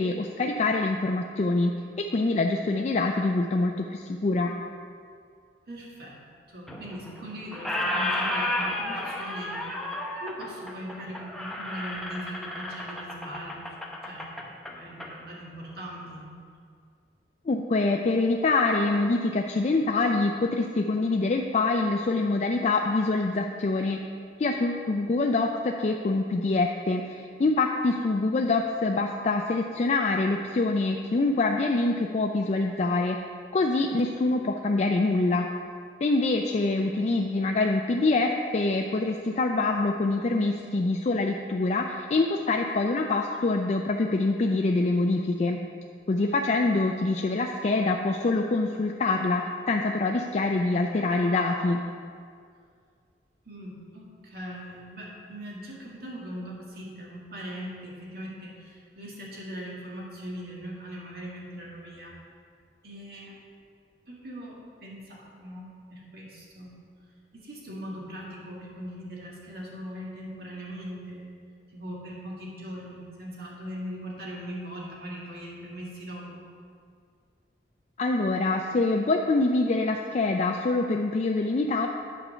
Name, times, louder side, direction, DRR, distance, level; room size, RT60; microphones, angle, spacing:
voice 1, 0.0-1.7 2.1-4.5 17.5-24.0 24.4-33.2 33.5-35.5 36.0-45.6 46.1-51.8 78.0-81.9, left 3 dB, 40° left, 2 dB, 0.4 m, -25 dB
voice 2, 5.7-6.2 6.5-9.7 10.1-13.7 14.0-16.2 53.5-62.1 62.8-63.4 64.1-65.6 65.9-66.7 67.4-71.3 71.7-76.4, equal, 60° right, -4 dB, 1.9 m, -40 dB
Squeak, 6.7-7.2 7.5-15.1, left 1 dB, ahead, 0.7 m, -32 dB
9.3 x 4.4 x 6.7 m, 2.2 s
head